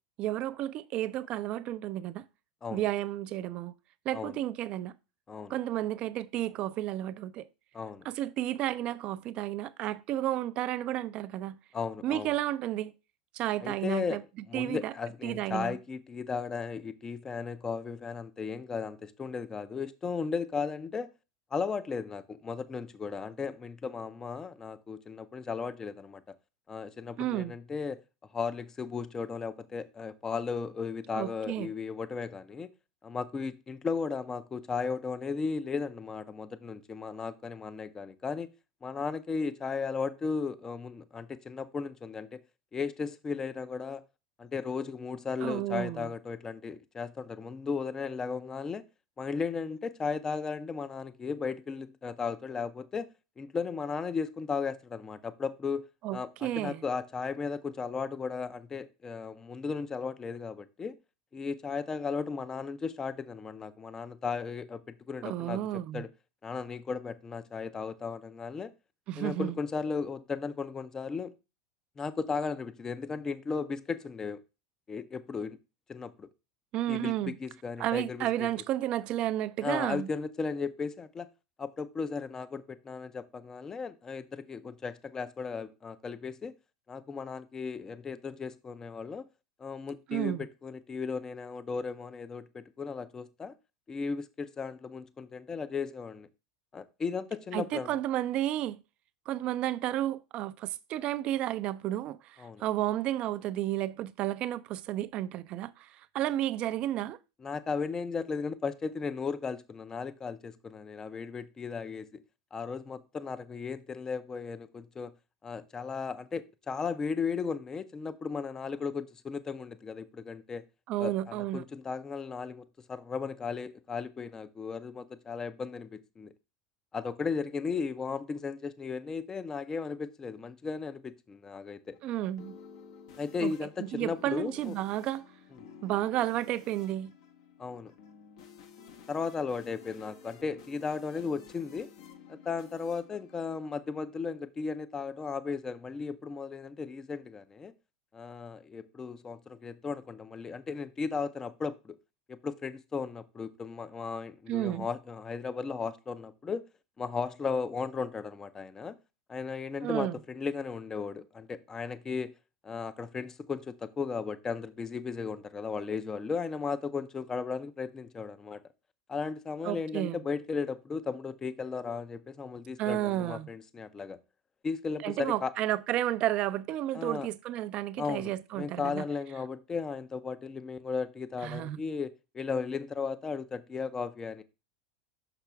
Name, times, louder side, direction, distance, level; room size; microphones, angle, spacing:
voice 1, 0.2-2.2 2.7-3.7 4.1-4.9 5.5-7.5 8.0-11.6 12.0-12.9 13.3-14.2 14.5-14.9 15.2-15.8 27.2-27.5 31.1-31.7 45.4-46.1 56.0-56.8 65.2-66.0 69.1-69.5 76.7-77.4 77.8-80.1 90.1-90.5 97.5-98.8 99.3-105.9 106.1-107.2 120.9-121.6 132.0-132.6 133.4-133.5 133.8-135.2 135.8-137.1 154.5-154.9 159.8-160.1 169.6-170.2 172.8-173.5 175.0-179.0 181.4-181.8, right 13 dB, 45° right, 0.5 m, -32 dB
voice 2, 7.7-8.0 11.7-12.3 13.6-14.2 14.5-21.1 21.5-26.3 26.7-28.0 28.3-32.7 33.0-38.5 38.8-42.4 42.7-44.0 44.4-48.8 49.2-53.1 53.4-55.8 56.1-61.0 61.3-65.6 65.9-66.1 66.4-68.7 69.2-71.3 72.0-74.4 74.9-75.6 75.9-76.3 76.9-78.6 79.6-81.3 81.6-86.5 86.9-89.3 89.6-93.5 93.9-96.3 96.7-98.0 102.4-102.6 107.4-112.2 112.5-115.1 115.4-120.6 121.0-126.3 126.9-132.0 133.2-134.7 137.6-137.9 139.1-141.9 142.3-147.7 148.1-152.0 152.3-156.6 157.0-159.0 159.3-162.3 162.6-168.6 169.1-174.2 174.6-175.5 176.9-177.3 178.0-184.4, left 5 dB, 20° left, 0.6 m, -35 dB
sound 1, 131.9-144.4, left 6 dB, 70° left, 1.2 m, -53 dB
5.8 x 5.8 x 3.4 m
hypercardioid pair, 95°, 3 cm